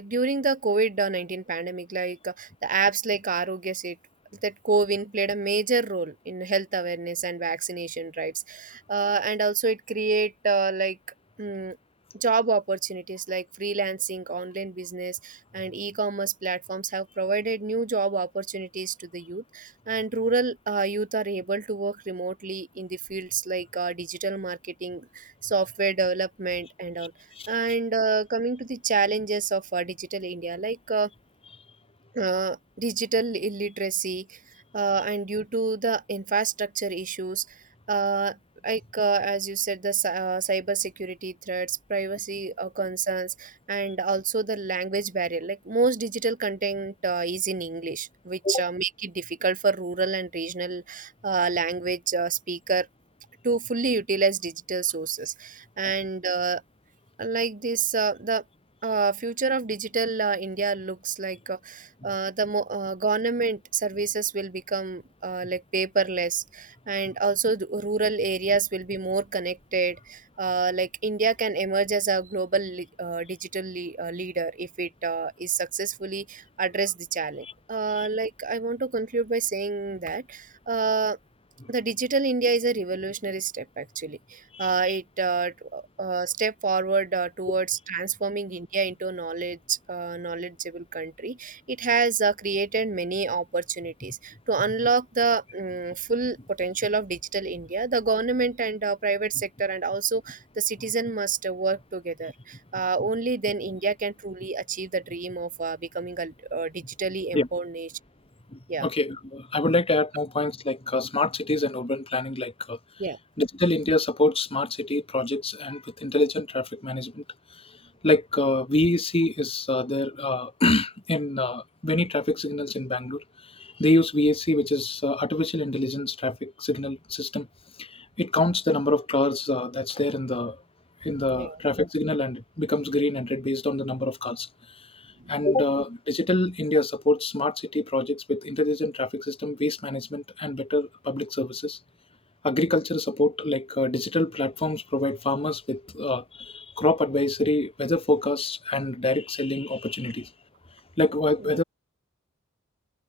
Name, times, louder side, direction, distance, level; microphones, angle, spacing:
voice 1, 0.0-4.0 4.4-11.0 11.4-11.8 12.1-27.1 27.5-31.1 32.1-34.4 34.7-37.5 37.9-38.4 38.6-52.9 53.4-56.6 57.2-58.4 58.8-81.2 81.7-107.9 108.7-108.9 113.0-113.2 131.3-131.6 135.2-135.5 151.5-151.6, right 4 dB, 40° right, 1.3 m, -27 dB
voice 2, 108.5-112.8 113.4-117.2 118.0-127.5 127.8-130.6 131.0-134.5 135.3-141.8 142.4-150.3 151.0-151.6, left 2 dB, 25° left, 2.5 m, -26 dB
head